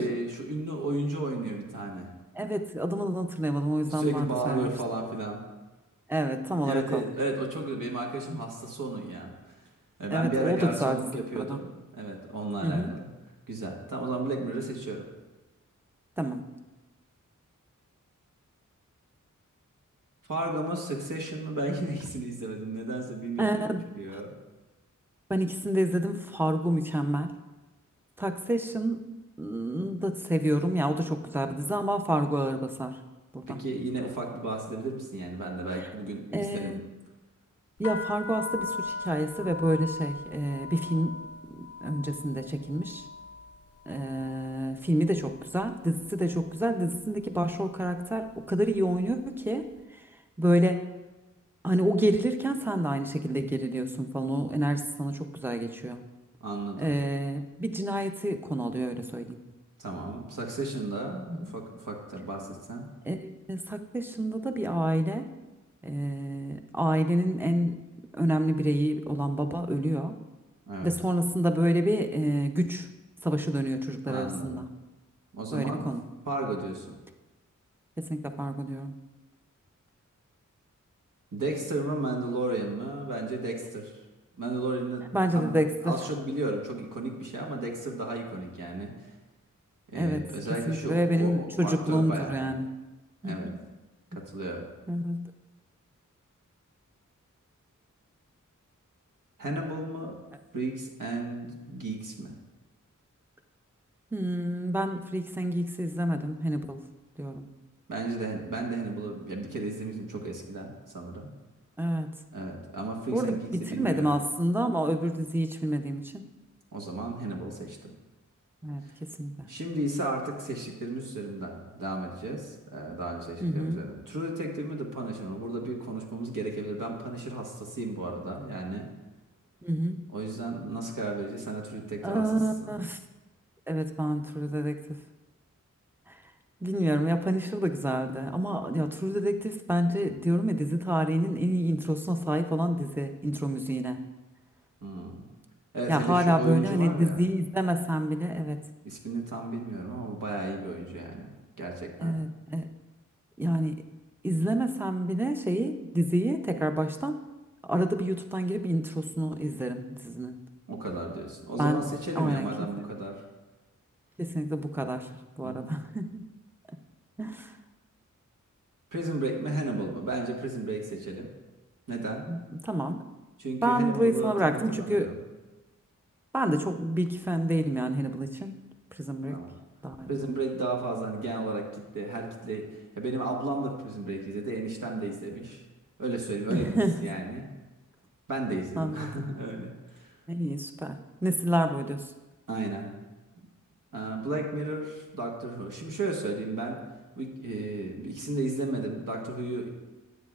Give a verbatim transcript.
Ee, şu ünlü oyuncu oynuyor bir tane. Evet, adımı da hatırlayamadım o yüzden Sürekli ben de bağırıyor söylemek istedim. falan filan. Evet, tam Evet, olarak evet, o. evet, o çok benim arkadaşım hastası onun ya. E, Ben bir Evet, ara o da güzel garsonluk dizi bu arada. yapıyordum. Evet, onunla Hı hı. alakalı. Güzel. Tamam, o zaman Black Mirror'ı seçiyorum. Tamam. Fargo mu Succession mı? Ben yine ikisini izlemedim. Nedense bilmiyorum, ilgimi Ee, çekiyor. Ben ikisini de izledim. Fargo mükemmel. Succession da seviyorum. Ya o da çok güzel bir dizi ama Fargo ağır basar burada. Peki yine ufak bir bahsedebilir misin? Yani ben de belki bugün Ee, isterim. Ya Fargo aslında bir suç hikayesi ve böyle şey e, bir film öncesinde çekilmiş. Ee, filmi de çok güzel, dizisi de çok güzel. Dizisindeki başrol karakter o kadar iyi oynuyor ki böyle hani o gerilirken sen de aynı şekilde geriliyorsun falan. O enerjisi sana çok güzel geçiyor. Anladım. Ee, bir cinayeti konu alıyor öyle söyleyeyim. Tamam. Succession'da ufak ufak da bahsetsen. E, e, Succession'da da bir aile, e, ailenin en önemli bireyi olan baba ölüyor ve Evet. sonrasında böyle bir e, güç savaşı dönüyor çocuklar arasında. Anladım. O Böyle bir zaman konu. Fargo diyorsun. Kesinlikle Fargo diyorum. Dexter mı Mandalorian mı? Bence Dexter. Mandalorian'ı Bence de tam Dexter. az çok biliyorum. Çok ikonik bir şey ama Dexter daha ikonik yani. Ee, Evet, özellikle kesinlikle şu ve benim o faktör çocukluğumdur bayağı. yani. Hı hı. Evet. Katılıyorum. Evet. Hannibal mı? Freaks and Geeks mi? Hmm, ben Freaks and Geeks'i izlemedim. Hannibal diyorum. Bence de ben de Hannibal'ı ya bir kere izlemiştim çok eskiden sanırım. Evet. Evet ama Bu Freaks and arada Geeks'i bitirmedim bilmiyorum. aslında ama öbür diziyi hiç bilmediğim için. O zaman Hannibal seçtim. Evet, kesinlikle. Şimdi ise artık seçtiklerimiz üzerinden devam edeceğiz. Ee, daha önce Hı seçtiklerimiz hı. üzerinden. True Detective mi The Punisher mı? Burada bir konuşmamız gerekebilir. Ben Punisher hastasıyım bu arada. Yani Hı hı. o yüzden nasıl karar vereceğiz? Sen de True Detective hastasısın. Aa, evet, ben True Detective. Bilmiyorum ya, Punisher da güzeldi ama ya True Detective bence diyorum ya dizi tarihinin en iyi introsuna sahip olan dizi intro müziğine. Hmm. Evet, Ya hele şu hala böyle oyuncu hani var diziyi ya. izlemesem bile evet. İsmini tam bilmiyorum ama bayağı iyi bir oyuncu yani. Gerçekten. Evet, evet. Yani izlemesem bile şeyi diziyi tekrar baştan arada bir YouTube'dan girip introsunu izlerim dizinin. O kadar diyorsun. O zaman Ben seçelim ya aynen madem bu kesin. kadar. Kesinlikle bu kadar bu arada. Hmm. Prison Break mi Hannibal mı? Bence Prison Break seçelim. Neden? Tamam. Çünkü Ben burayı sana Hannibal'ı tam bıraktım çünkü hatırlamıyorum. ben de çok big fan değilim yani Hannibal için. Prison Break Tamam. daha iyi. Prison Break daha fazla hani genel olarak kitle, her kitle. Ya benim ablam da Prison Break izledi, eniştem de izlemiş. Öyle söyleyeyim, öyle bir dizi yani. Ben de izledim. Anladım. Öyle. En iyi, süper. Nesiller boyu diyorsun. Aynen. Ee, Black Mirror, Doctor Who. Şimdi şöyle söyleyeyim ben bu, e, ikisini de izlemedim. Doctor Who'yu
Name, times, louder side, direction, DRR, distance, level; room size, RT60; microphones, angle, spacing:
voice 1, 0.0-2.1 3.8-5.4 6.6-9.6 10.0-13.1 13.5-15.0 20.3-23.7 24.0-24.3 33.5-36.7 56.4-56.9 59.8-62.9 70.7-70.9 74.1-74.6 75.3-75.9 76.3-76.9 81.3-83.9 84.4-85.0 85.3-85.5 85.8-89.1 89.9-92.6 93.2-93.5 94.1-94.6 99.4-100.2 100.5-102.3 107.9-111.3 112.3-114.1 116.7-117.9 118.8-118.9 119.5-128.9 130.1-132.2 132.6-132.7 144.8-145.2 145.7-147.2 148.8-152.2 160.7-163.2 165.4-165.7 168.9-171.3 171.9-172.2 173.4-175.2 179.3-179.5 180.1-182.7 183.0-185.6 186.0-186.8 187.0-187.5 188.3-190.1 192.5-192.9 193.4-193.5 193.9-196.8 197.2-199.7, right 2 dB, 80° right, 0 dB, 1.3 m, -33 dB
voice 2, 2.3-4.7 6.1-7.0 8.3-8.4 10.1-11.6 12.6-12.9 16.2-16.4 23.4-24.2 25.3-27.4 28.2-29.1 29.4-33.0 33.3-33.6 36.3-36.8 37.8-41.2 41.5-43.1 43.9-49.7 50.4-50.9 51.6-56.0 56.8-59.4 61.3-61.5 63.1-65.3 65.8-67.8 68.2-70.2 70.8-72.9 73.2-74.7 75.5-76.0 78.0-78.9 85.1-86.0 89.9-90.2 90.7-92.7 93.2-93.6 94.9-95.3 104.1-106.8 107.2-107.5 111.8-112.1 113.1-116.2 118.6-118.8 119.2-119.5 123.4-123.9 129.6-130.0 132.0-133.0 133.7-134.8 136.1-136.2 136.6-144.0 145.9-148.6 152.0-152.7 153.4-153.8 154.2-157.2 157.7-160.4 161.6-161.9 162.2-162.5 164.2-165.1 165.4-166.2 167.2-167.5 172.3-173.0 173.6-175.1 176.3-178.6 178.9-179.4 179.8-180.1 186.5-187.2 188.8-189.1 190.3-192.1, right 1 dB, 5° right, 6 dB, 0.5 m, -28 dB
sound 1, 37.8-45.7 46.0-46.6 47.3-47.6 47.8-49.3, left 4 dB, 50° left, 0.5 m, -39 dB
9.5 x 8.2 x 2.4 m, 1.1 s
wide cardioid pair, 80°, 31 cm